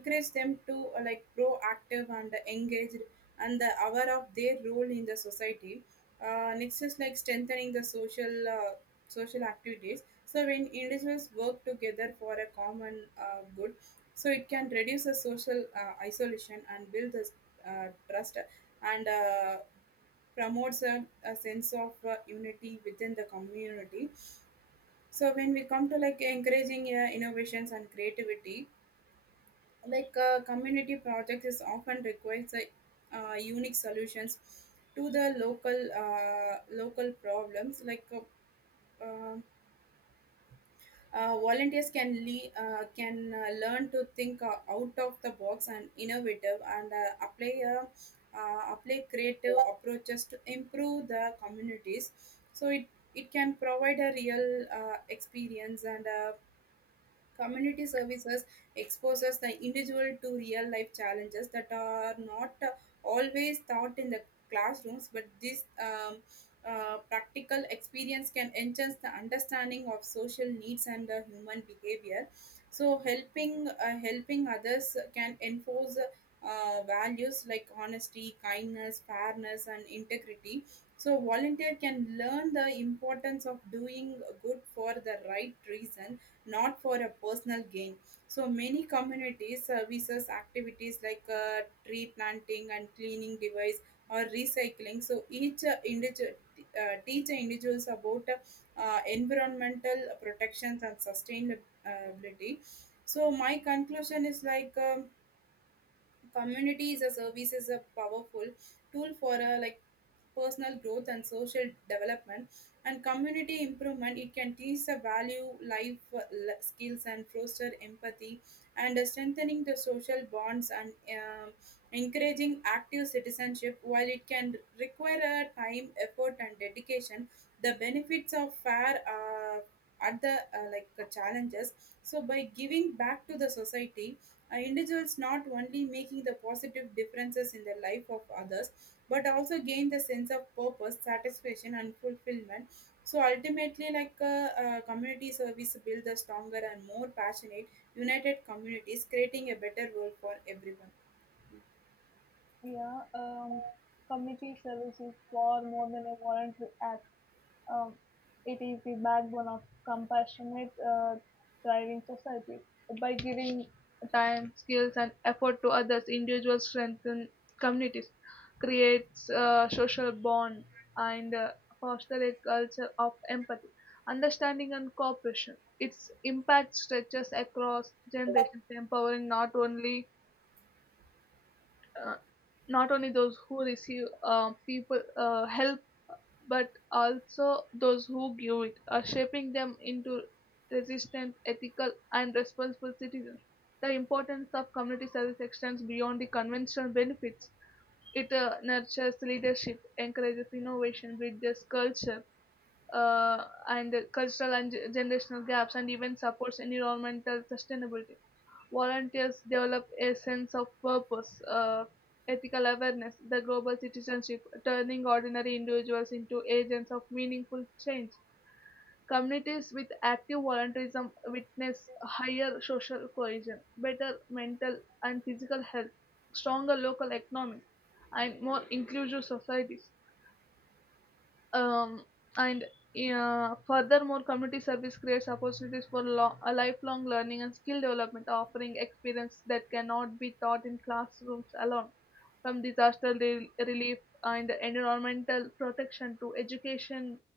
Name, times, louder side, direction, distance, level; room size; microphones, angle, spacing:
voice 1, 0.0-3.1 3.4-5.8 6.2-8.8 9.2-10.0 10.3-13.7 14.2-17.3 17.6-18.4 18.8-19.6 20.4-24.1 25.1-28.6 29.8-32.7 33.1-34.3 35.0-38.2 39.0-39.4 41.1-47.9 48.3-52.1 52.6-52.8 53.1-55.0 55.3-56.3 57.4-58.4 58.8-62.7 63.0-64.2 64.5-66.2 66.6-72.2 72.7-76.1 76.4-80.6 81.0-86.2 86.5-88.0 88.4-93.7 94.1-96.3 96.7-98.4 98.8-101.6 101.8-102.6 103.1-105.1 106.3-108.5 108.9-109.7 110.4-112.5 112.8-118.4 118.8-121.5 121.9-127.3 127.6-129.6 130.0-130.8 131.2-131.7 132.1-134.1 134.5-138.7 139.1-142.7 143.1-147.6 148.0-150.9 153.5-153.7 178.3-178.5, right 5 dB, 50° right, 0.5 m, -34 dB
voice 2, 152.6-153.6 154.1-157.0 157.7-157.9 158.5-159.6 159.9-161.2 161.6-162.6 162.9-163.7 164.1-167.3 167.6-170.6 171.0-171.5 171.8-173.6 173.9-178.4 178.7-180.0 181.9-182.2 182.7-185.8 186.4-190.3 190.7-193.4 193.8-197.3 198.1-202.2 202.9-208.0 208.5-211.9 212.3-218.1 218.6-225.9 226.3-227.6 228.1-229.9 231.5-232.0 232.3-232.7 232.9-241.9 242.4-244.0 244.2-247.2, left 1 dB, 5° left, 0.5 m, -33 dB
2.7 x 2.0 x 2.5 m
cardioid pair, 90°, 21 cm